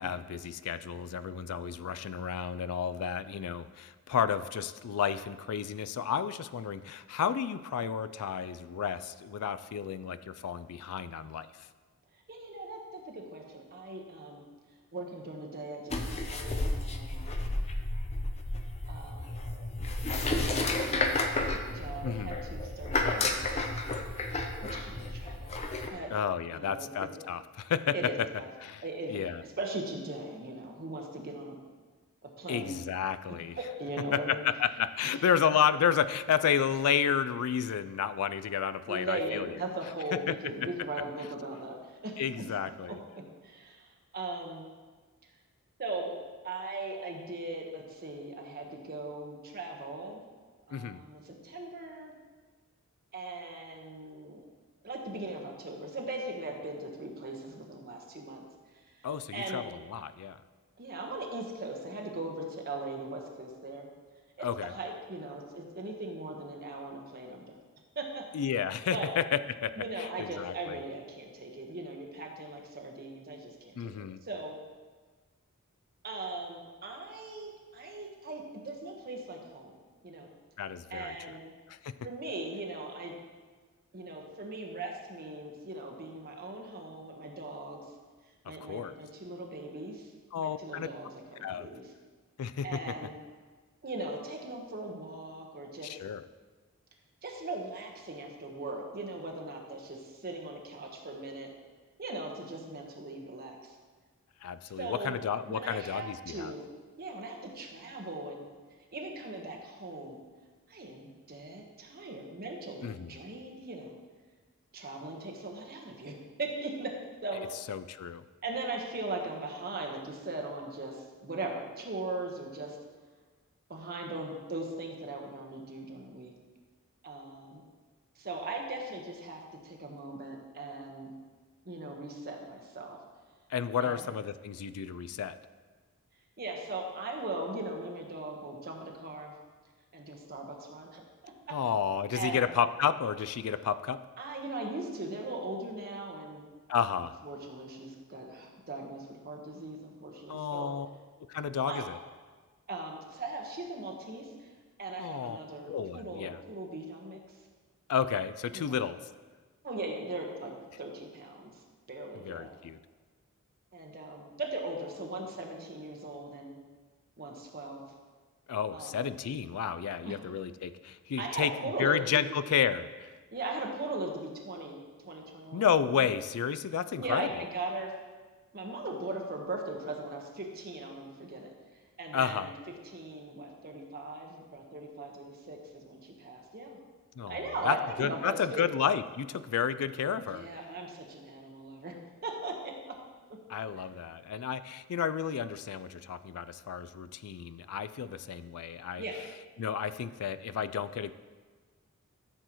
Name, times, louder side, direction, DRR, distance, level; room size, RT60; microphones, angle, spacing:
voice 1, 0.0-11.5 22.0-22.3 26.1-27.9 28.6-28.8 29.1-29.4 32.5-33.6 34.3-39.5 40.3-40.4 42.2-43.0 50.7-51.0 59.0-60.4 64.4-64.7 68.3-69.7 70.2-70.8 73.8-74.2 80.6-81.2 81.7-81.9 88.7-88.9 90.3-90.9 91.4-91.7 92.4-92.9 95.9-96.2 104.4-106.5 112.8-113.1 117.7-118.2 133.5-135.4 141.5-144.0 146.7-147.1 150.3-150.9 151.3-152.0 155.0-155.4 155.7-156.4 157.9-159.0 162.1-162.8 168.5-171.5 171.8-173.1 175.5-177.4 182.1-182.5 187.2-190.5 193.5-199.0 199.6-201.1, left 8 dB, 85° left, 15 dB, 0.4 m, -31 dB
voice 2, 12.3-14.4 14.9-17.3 18.9-19.7 20.2-23.8 24.0-24.4 24.7-25.5 25.9-26.1 26.5-27.1 27.9-28.5 28.8-31.6 32.4-32.8 33.6-34.4 35.0-35.1 38.9-44.7 45.8-46.1 46.4-50.2 50.7-52.1 53.1-54.4 54.8-58.4 59.0-59.1 59.3-59.6 60.8-63.9 64.4-67.4 67.9-68.2 68.9-69.1 69.8-73.9 74.2-74.6 76.0-79.8 80.0-80.3 80.9-81.5 82.0-83.1 83.9-87.8 88.5-91.9 92.6-93.1 93.8-96.0 97.2-101.5 102.0-103.8 104.8-105.2 105.5-106.7 107.0-108.5 108.9-110.2 110.7-114.0 114.7-116.9 117.2-117.5 118.4-122.8 123.7-126.3 127.0-127.6 128.2-131.1 131.6-133.0 133.8-134.1 136.4-139.3 139.9-141.6 142.1-142.4 144.2-146.5 147.2-150.7 151.7-151.8 152.7-154.5 154.8-157.4 158.5-158.8 159.6-161.5 161.9-162.5 163.7-166.6 167.2-167.8 168.7-169.0 170.0-170.1 171.2-172.2 173.3-175.7 177.0-177.9 178.5-181.5 182.0-182.5 182.8-186.8 187.3-188.7 190.3-191.9 192.2-193.0 199.0-199.2, right 2 dB, 45° right, 2 dB, 1.2 m, -39 dB
sound 1, 15.9-25.9, left 2 dB, 30° left, 0.6 m, -32 dB
13.5 x 6.8 x 3.0 m, 1.4 s
head